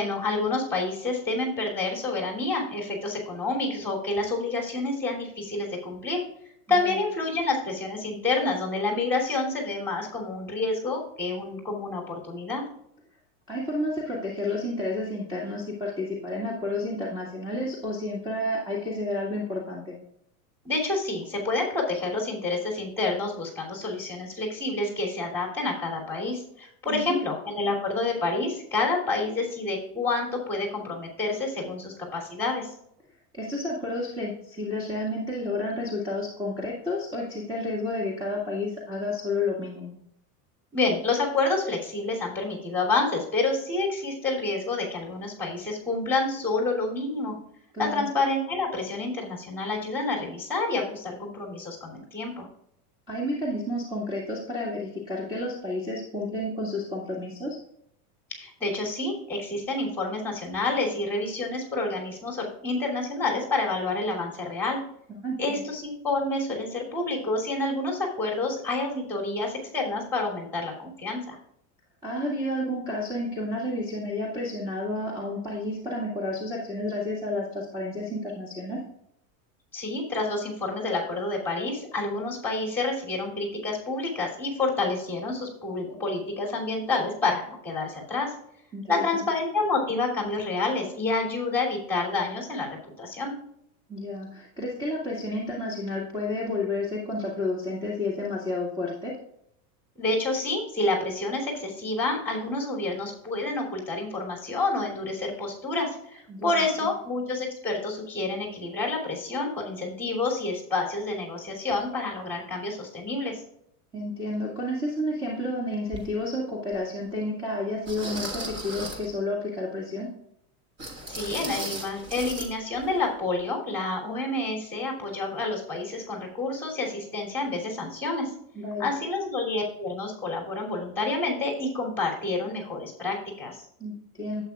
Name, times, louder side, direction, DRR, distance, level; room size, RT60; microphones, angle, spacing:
voice 1, 0.0-6.2 6.7-12.6 20.6-32.7 40.7-47.3 47.8-52.5 58.3-64.8 65.4-71.4 79.7-88.3 88.9-93.3 100.0-113.4 121.1-128.3 128.8-133.6, left 3 dB, 5° left, -1 dB, 2.9 m, -28 dB
voice 2, 13.5-20.0 26.9-27.2 33.3-40.0 47.7-48.1 53.1-57.6 65.1-65.6 72.0-78.8 88.7-89.2 93.9-99.1 106.3-106.6 113.9-120.1 128.6-128.9 133.8-134.4, left 1 dB, 10° right, -5 dB, 2.0 m, -31 dB
sound 1, 115.9-116.0 116.7-116.8 117.9-119.1 120.8-122.5 122.8-123.0 123.4-123.5, right 1 dB, 25° right, 1.6 m, -35 dB
11.5 x 8.4 x 2.4 m, 0.72 s
supercardioid pair, 165°, 43 cm